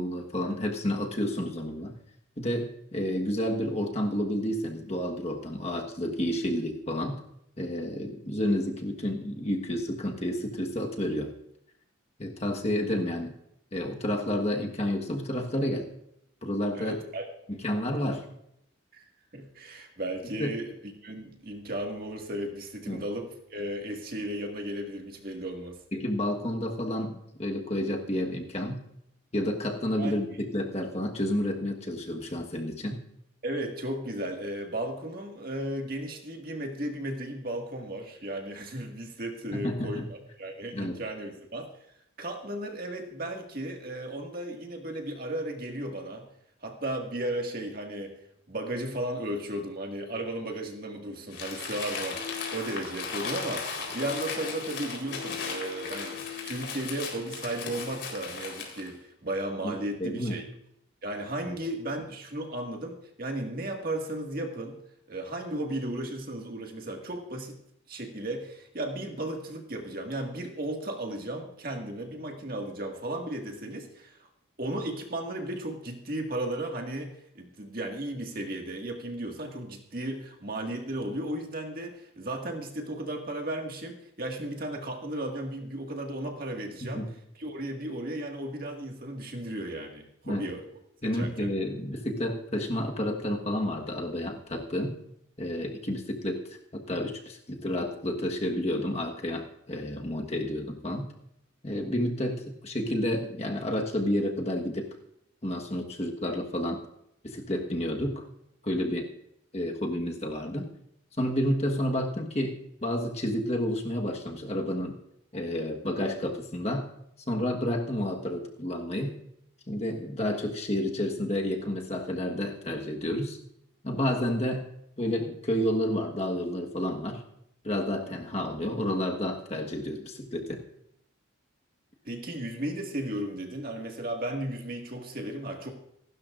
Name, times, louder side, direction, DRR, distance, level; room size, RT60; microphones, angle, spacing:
voice 1, 0.0-1.9 2.4-7.2 7.6-11.3 12.2-13.3 13.7-15.9 16.4-17.0 17.5-18.2 20.4-20.5 22.9-23.0 25.9-28.8 29.3-33.0 39.5-40.0 40.7-41.0 59.6-60.4 86.9-87.0 90.2-90.5 91.0-94.9 95.4-101.1 101.6-104.9 105.4-106.8 107.2-108.2 108.6-109.1 109.5-110.7 111.2-114.9 115.3-116.9 117.3-119.1 119.7-123.4 123.8-124.6 125.0-127.2 127.6-130.6, left 1 dB, 30° left, 2 dB, 1.4 m, -30 dB
voice 2, 16.8-17.3 18.9-19.0 19.3-20.7 21.0-25.8 30.0-30.1 33.4-41.7 42.2-46.3 46.6-48.1 48.5-60.4 61.0-64.8 65.1-67.6 67.9-74.3 74.6-77.1 77.4-87.0 87.4-90.6 91.0-91.5 132.1-135.7, right 1 dB, 45° right, 2 dB, 2.0 m, -35 dB
Crumpling crinkling, 51.3-58.9, left 5 dB, 60° left, 4.0 m, -37 dB
sound 1, 52.1-57.9, left 9 dB, 85° left, 2.5 m, -45 dB
26.5 x 12.5 x 2.6 m, 0.77 s
head